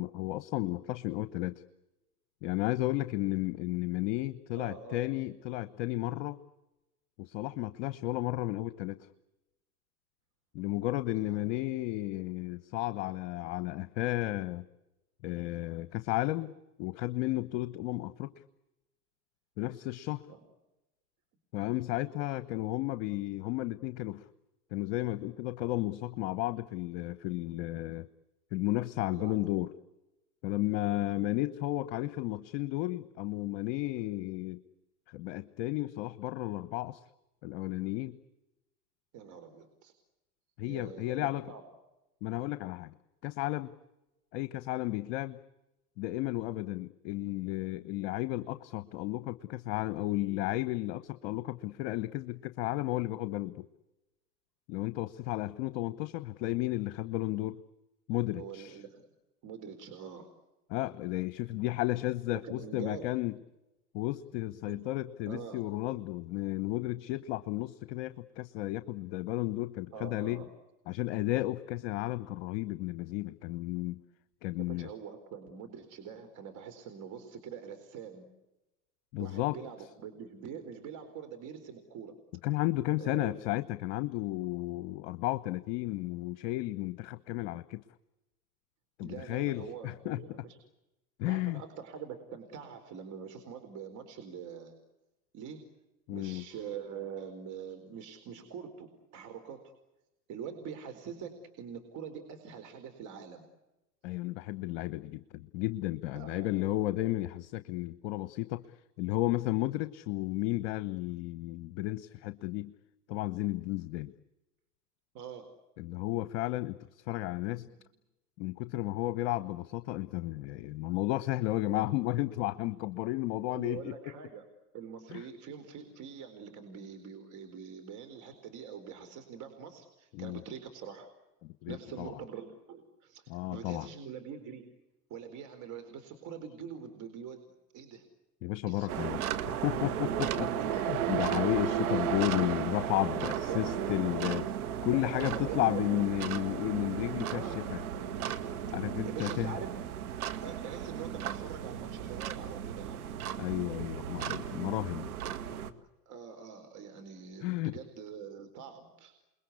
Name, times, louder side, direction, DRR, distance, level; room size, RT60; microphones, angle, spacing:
voice 1, 0.0-1.6 2.4-6.4 7.2-9.0 10.5-14.6 15.2-16.5 16.8-18.3 19.6-20.2 21.5-24.2 24.7-28.1 28.5-29.7 30.4-34.6 35.1-37.0 37.4-38.2 40.6-41.5 42.2-42.9 43.2-43.7 44.3-45.4 46.0-53.7 54.7-57.6 58.1-58.8 60.7-63.3 63.9-70.4 70.9-74.0 74.4-74.9 79.1-79.6 82.4-87.8 89.0-90.2 91.2-91.6 96.1-96.4 104.0-108.6 109.0-112.7 113.1-114.1 115.8-117.7 118.4-123.9 125.1-125.3 130.1-130.4 131.4-132.1 133.3-133.9 138.4-139.3 139.6-140.5 140.9-144.5 144.8-147.8 148.7-149.6 153.4-155.1 157.4-157.8, left 17 dB, 45° left, 13 dB, 1.1 m, -33 dB
voice 2, 4.6-5.0 11.1-11.6 20.3-20.4 29.1-29.4 30.7-31.3 39.1-39.9 40.6-41.6 58.3-59.1 59.4-60.3 61.5-61.6 62.4-63.1 64.7-64.8 65.3-65.7 69.9-70.5 74.7-78.3 79.2-82.1 83.0-83.4 89.0-90.6 91.3-94.8 95.3-95.7 96.1-99.6 100.3-103.5 106.2-106.8 115.1-115.5 117.6-117.7 121.8-121.9 123.5-124.5 124.7-131.1 131.7-133.3 133.5-134.6 135.1-137.4 137.7-138.0 138.7-139.5 140.6-140.9 143.3-143.8 144.9-146.0 147.3-147.6 149.0-149.7 150.4-153.0 156.1-159.1, right 7 dB, 40° right, 7 dB, 4.3 m, -44 dB
sound 1, 138.9-155.7, right 9 dB, 65° right, 2.1 m, -35 dB
29.0 x 21.5 x 8.5 m, 0.98 s
hypercardioid pair, 105°, 47 cm